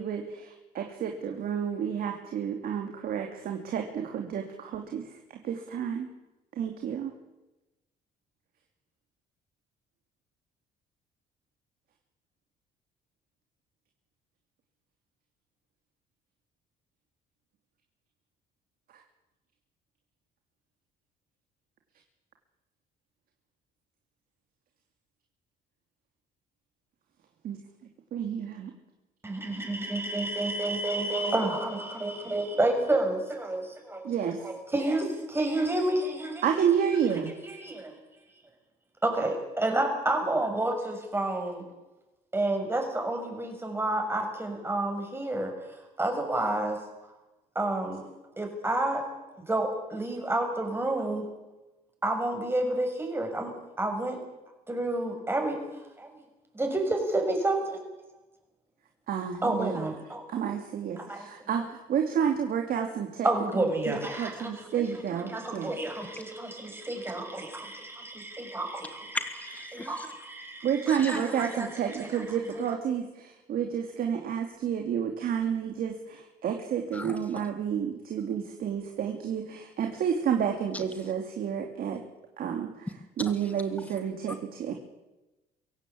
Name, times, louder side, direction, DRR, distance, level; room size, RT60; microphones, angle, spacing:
voice 1, 0.0-5.0 5.4-6.1 6.6-7.1 27.4-27.6 28.1-28.7 34.0-34.5 36.4-37.3 59.1-59.9 60.3-63.3 63.5-65.7 70.6-82.0 82.4-82.9 83.2-84.7, right 8 dB, 60° right, 3 dB, 2.8 m, -30 dB
voice 2, 29.2-34.1 34.4-36.7 37.3-37.9 39.0-41.6 42.3-45.5 46.0-46.8 47.5-48.0 48.4-49.0 49.5-51.3 52.0-54.2 54.7-55.6 56.0-56.1 56.5-57.9 59.4-60.2 61.0-61.5 63.2-64.8 65.1-69.2 69.7-72.6, right 2 dB, 15° right, 3 dB, 6.5 m, -30 dB
voice 3, 69.1-70.1 70.9-71.2 76.9-77.2 80.7-80.8, left 2 dB, 10° left, 8 dB, 1.5 m, -36 dB
23.5 x 16.5 x 8.5 m, 1.0 s
cardioid pair, 110°, 17 cm